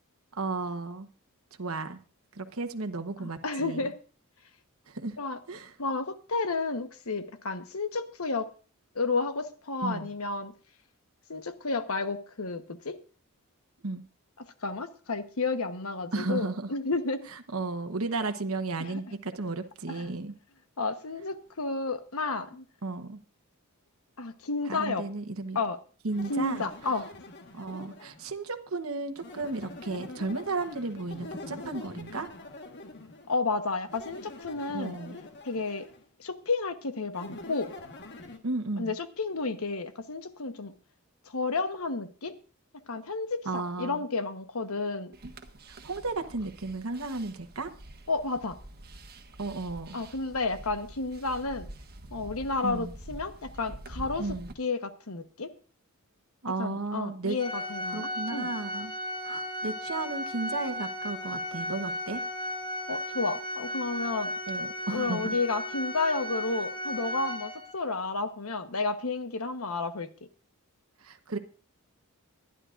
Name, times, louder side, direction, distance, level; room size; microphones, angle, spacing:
voice 1, 0.3-1.1 1.6-2.0 2.3-3.9 4.9-5.2 5.5-5.7 9.8-10.1 13.8-14.0 16.1-16.7 17.3-20.3 22.8-23.2 24.6-25.6 26.0-26.7 27.5-32.3 34.7-35.2 38.4-38.9 43.4-44.0 45.7-47.7 49.4-50.0 52.6-52.9 54.2-54.5 56.4-57.4 57.9-58.9 59.2-62.2 64.5-65.4 71.0-71.4, right 3 dB, 65° right, 1.1 m, -34 dB
voice 2, 3.2-4.0 5.2-5.4 5.8-8.5 8.9-10.5 11.3-13.0 14.4-17.3 18.9-19.0 19.9-20.1 20.8-22.6 24.2-25.1 25.5-25.8 26.3-27.1 33.3-35.0 35.4-35.9 36.2-37.7 38.8-40.7 41.3-42.4 42.9-45.1 48.1-48.6 49.9-51.7 52.1-54.3 54.6-55.5 56.6-58.5 62.9-64.3 64.9-70.3, left 3 dB, 75° left, 1.1 m, -31 dB
sound 1, 26.1-28.3 29.2-33.3 33.9-36.1 37.1-38.4, left 2 dB, 55° left, 1.5 m, -45 dB
sound 2, 45.1-54.5, right 1 dB, 45° right, 1.4 m, -46 dB
Organ, 57.4-68.0, equal, 20° left, 1.1 m, -35 dB
22.5 x 11.0 x 2.6 m
head